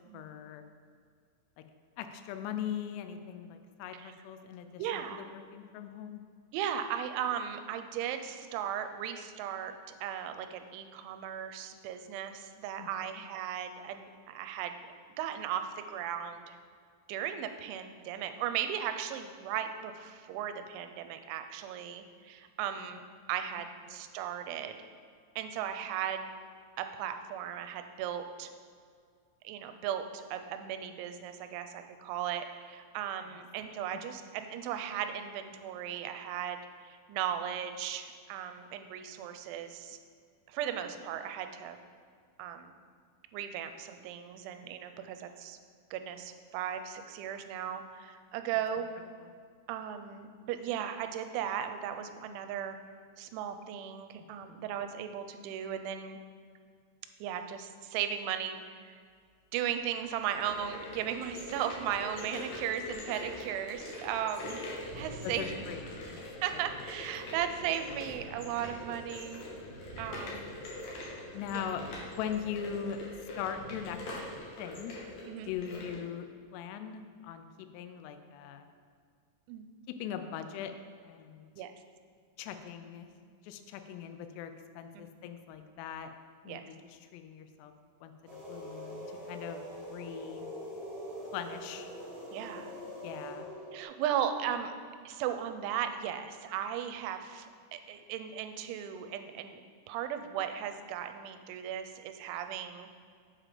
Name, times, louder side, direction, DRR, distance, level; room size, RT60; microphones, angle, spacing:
voice 1, 0.1-0.6 2.0-6.2 12.8-13.2 23.9-24.0 44.4-44.6 49.2-49.3 54.5-54.7 65.2-66.2 66.5-66.7 71.3-73.0 73.4-74.0 74.6-75.0 75.5-78.7 79.9-80.7 81.0-81.5 82.4-83.1 83.4-86.1 86.4-87.7 88.0-90.4 91.3-91.9 93.0-93.5, left 8 dB, 90° left, 8 dB, 2.4 m, -41 dB
voice 2, 4.8-5.3 6.5-9.7 10.0-14.7 15.2-16.6 17.1-23.0 23.3-24.8 25.4-26.3 26.8-28.5 29.4-36.6 36.8-40.0 40.5-41.8 42.4-42.7 43.3-45.6 45.9-48.9 49.7-52.8 53.2-56.2 57.2-59.0 59.5-64.6 64.9-65.5 66.4-69.4 70.0-70.5 71.5-71.7 75.3-75.5 79.5-79.7 81.6-81.7 85.0-85.1 86.5-86.6 92.3-92.7 93.7-94.7 95.1-99.6 99.9-102.9, right 9 dB, 85° right, 8 dB, 2.9 m, -36 dB
sound 1, 60.2-76.0, left 1 dB, 70° left, 2.0 m, -44 dB
Thunder, 64.3-74.4, right 2 dB, 70° right, 2.8 m, -51 dB
sound 2, 88.2-93.8, equal, 55° right, 1.4 m, -43 dB
7.3 x 4.9 x 5.0 m, 2.1 s
omnidirectional pair, 5.3 m